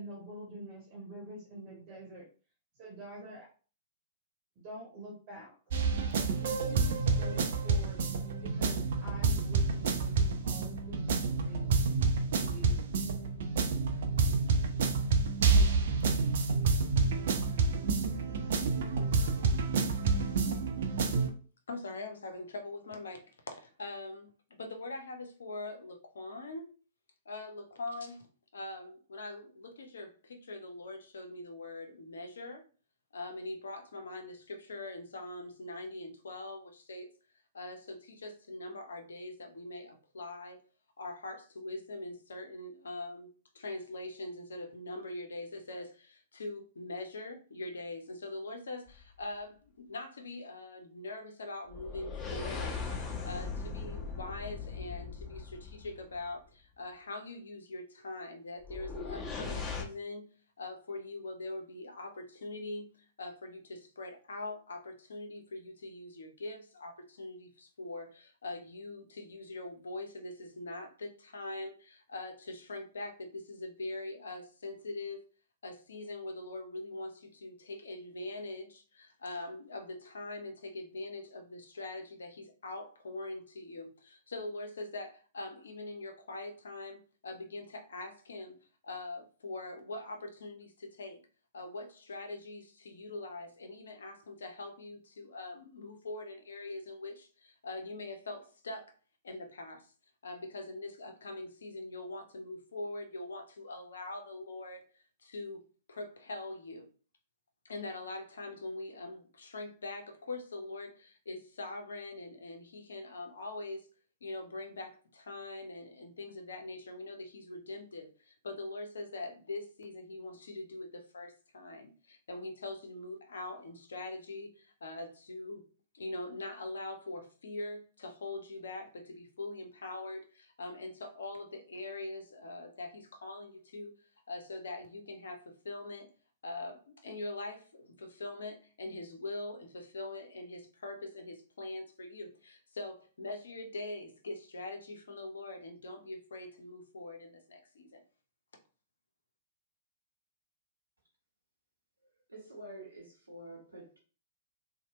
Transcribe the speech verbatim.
in the wilderness and rivers in the desert. So daughter, don't look back. I'm sorry, I was having trouble with my mic. Um, but the word I have is for Laquan. Uh, Laquan, um, when I looked at your picture, the Lord showed me the word measure. Um, and he brought to my mind the scripture in Psalms ninety and twelve, which states, uh, so teach us to number our days that we may apply our hearts to wisdom. In certain um, translations, instead of number your days, it says to measure your days. And so the Lord says uh, not to be uh, nervous about when you uh, to be wise and to be strategic about uh, how you use your time, that there is a season Uh, for you, well, there will be opportunity uh, for you to spread out, opportunity for you to use your gifts, opportunities for uh, you to use your voice. And this is not the time uh, to shrink back, that this is a very uh, sensitive uh, season where the Lord really wants you to take advantage um, of the time and take advantage of the strategy that he's outpouring to you. So the Lord says that um, even in your quiet time, uh, begin to ask him uh, for what opportunities to take, uh, what strategies to utilize, and even ask him to help you to um, move forward in areas in which uh, you may have felt stuck in the past. Uh, because in this upcoming season, you'll want to move forward. You'll want to allow the Lord to propel you. And that a lot of times when we um, shrink back, of course, the Lord is sovereign and, and he can um, always, you know, bring back the time and, and things of that nature. We know that he's redemptive. But the Lord says that this season he wants you to do it the first time. That when he tells you to move out in strategy, uh, to, you know, not allow for fear to hold you back, but to be fully empowered um, into all of the areas uh, that he's calling you to uh, so that you can have fulfillment Uh, in your life, fulfillment in his will and fulfillment in his purpose and his plans for you. So measure your days, get strategy from the Lord, and don't be afraid to move forward in this next season. This word is for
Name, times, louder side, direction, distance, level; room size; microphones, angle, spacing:
voice 1, 0.0-2.3 2.8-3.5 4.6-5.5 6.4-8.0 8.4-11.7 12.4-12.8, right 1 dB, 40° right, 0.9 m, -46 dB
sound 1, 5.7-21.3, right 4 dB, 60° right, 0.4 m, -29 dB
voice 2, 21.7-26.7 27.3-28.3 28.5-32.6 33.1-37.1 37.5-40.6 41.0-62.9 63.2-75.3 75.6-88.6 88.8-91.2 91.5-98.9 99.2-99.9 100.2-104.9 105.2-106.9 107.6-113.9 114.2-125.7 125.9-133.9 134.3-136.1 136.4-148.0, left 2 dB, 70° left, 0.6 m, -43 dB
sound 2, 48.9-49.2 51.7-56.2 58.6-59.8, left 4 dB, 10° left, 1.2 m, -39 dB
voice 3, 152.3-154.0, right 1 dB, 85° right, 0.8 m, -47 dB
2.7 x 2.1 x 2.9 m
figure-of-eight pair, 105°, 0 cm